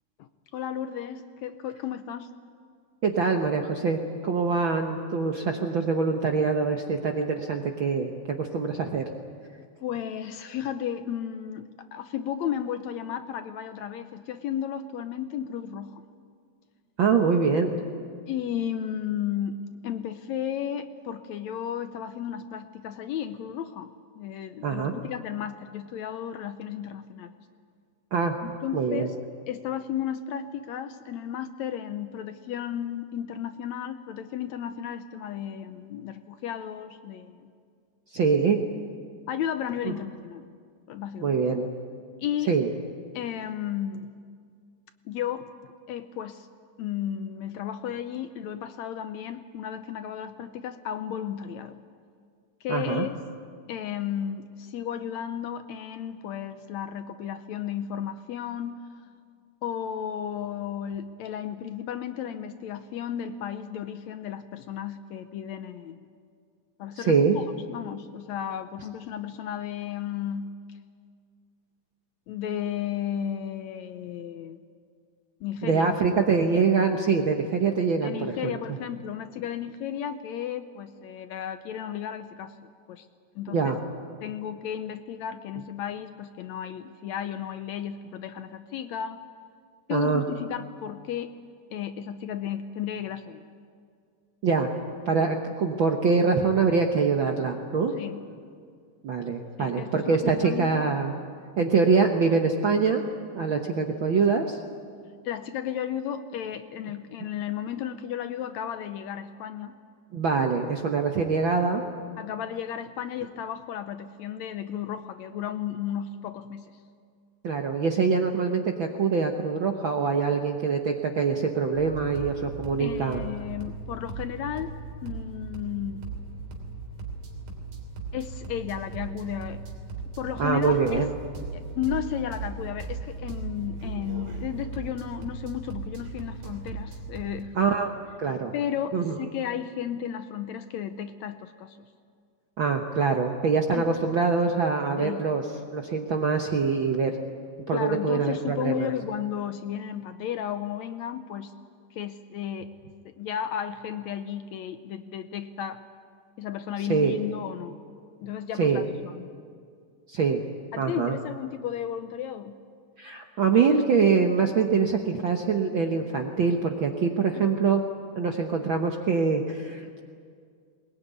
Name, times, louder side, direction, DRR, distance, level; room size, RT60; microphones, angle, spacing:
voice 1, 0.2-2.3 9.8-16.0 18.3-27.3 28.4-29.2 29.5-37.5 39.3-40.4 40.9-41.4 42.2-42.6 43.1-44.1 45.1-45.5 45.9-46.5 46.8-51.8 52.6-53.2 53.7-58.8 59.6-66.1 66.8-70.5 72.3-74.6 75.4-75.9 78.0-83.1 83.4-83.8 84.2-89.2 89.9-91.3 91.7-93.5 98.0-98.2 99.6-100.8 105.2-109.8 112.2-116.7 122.8-124.7 125.0-126.1 128.1-129.6 130.2-131.1 131.5-137.6 138.5-141.8 143.7-143.9 145.0-145.3 147.7-151.5 151.9-152.7 153.1-155.8 156.4-157.8 158.2-159.3 160.7-162.6 167.2-167.4, left 9 dB, 75° left, 10 dB, 1.8 m, -34 dB
voice 2, 3.0-9.1 17.0-17.8 24.6-24.9 28.1-28.4 28.7-29.1 38.1-38.6 39.8-39.9 41.2-41.7 42.5-42.7 52.7-53.0 67.0-67.4 75.6-78.6 83.5-83.8 89.9-90.2 94.4-94.7 95.0-97.9 99.0-101.1 101.6-103.0 103.3-104.6 110.1-111.8 117.4-123.2 130.4-131.1 137.5-137.9 138.2-138.5 138.9-139.2 142.6-145.4 145.7-147.2 147.7-148.9 156.9-157.1 158.6-158.8 160.1-160.4 160.8-161.2 163.0-167.8 168.2-170.0, right 5 dB, 60° right, 3 dB, 1.3 m, -24 dB
sound 1, 121.7-137.4, right 3 dB, 85° right, 4.7 m, -38 dB
21.0 x 21.0 x 9.3 m, 2.1 s
omnidirectional pair, 3.7 m